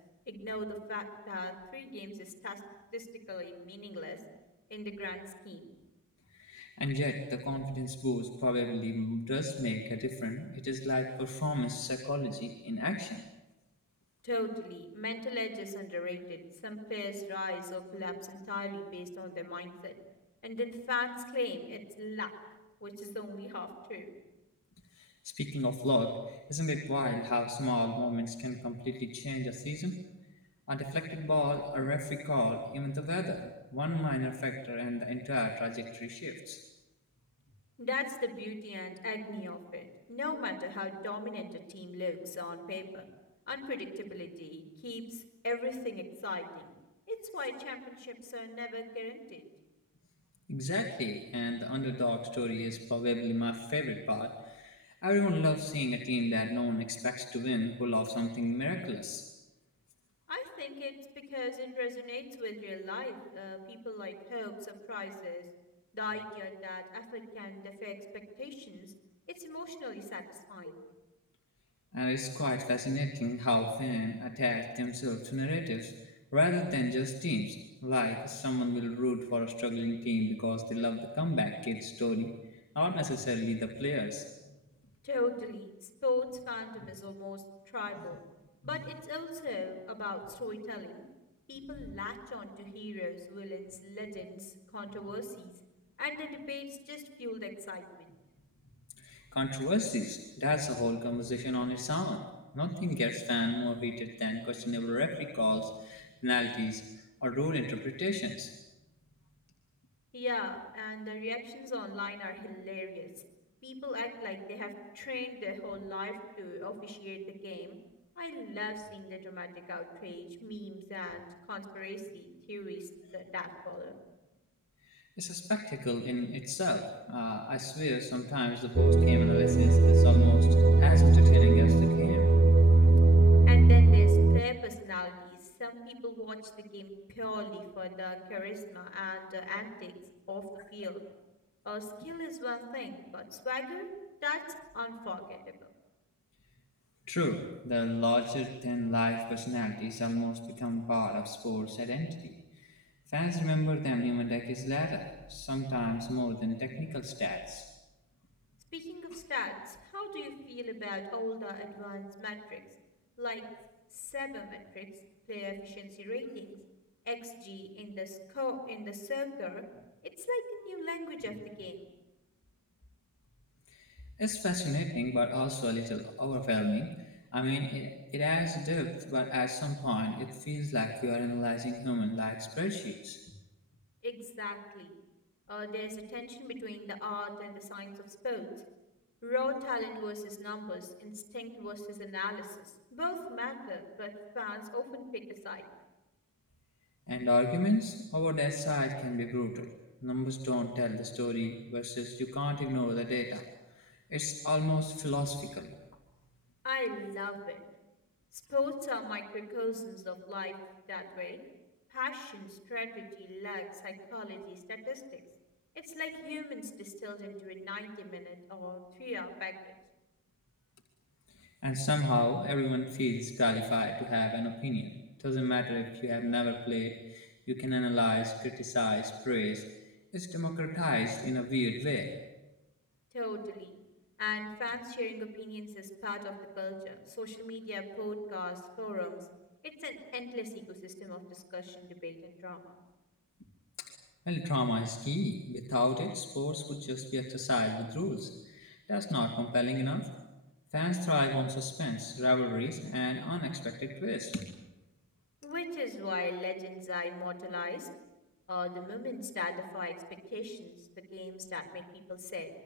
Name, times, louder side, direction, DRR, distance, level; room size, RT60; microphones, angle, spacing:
voice 1, 0.3-2.6 2.9-4.2 4.7-5.7 14.2-19.9 20.4-22.3 22.8-24.1 37.8-43.0 43.5-46.7 47.1-49.4 60.3-60.9 61.3-65.4 65.9-67.9 68.4-68.9 69.4-70.2 70.5-70.8 85.0-85.7 86.0-87.4 87.7-88.2 88.6-91.0 91.5-95.5 96.0-98.1 110.1-113.1 113.6-117.8 118.1-124.0 133.4-139.9 140.3-140.4 140.7-141.0 141.6-143.9 144.2-144.4 144.7-145.5 158.7-162.6 163.2-163.4 164.1-164.9 165.3-166.5 167.0-169.6 170.0-171.8 184.0-184.9 185.5-187.9 188.2-188.5 189.2-195.6 206.6-207.6 208.5-210.5 210.9-211.4 211.9-215.2 215.7-219.5 233.1-233.8 234.2-239.2 239.6-242.7 255.4-257.9 258.5-259.9 260.3-262.5, left 3 dB, 45° left, 1 dB, 5.1 m, -38 dB
voice 2, 6.3-13.2 25.0-30.0 30.7-36.6 50.5-59.2 70.7-70.9 71.9-82.3 82.8-84.3 99.0-102.2 102.5-106.8 107.2-108.5 124.9-132.2 147.1-152.8 153.1-157.7 166.2-166.3 173.7-183.2 197.1-199.7 200.0-203.4 203.7-205.7 221.4-224.9 225.2-229.6 230.1-232.1 243.8-243.9 244.3-250.1 250.7-254.4, left 2 dB, 65° left, 2 dB, 2.4 m, -32 dB
sound 1, 128.8-134.4, right 2 dB, 45° right, 0.9 m, -20 dB
27.0 x 23.5 x 8.4 m, 0.99 s
head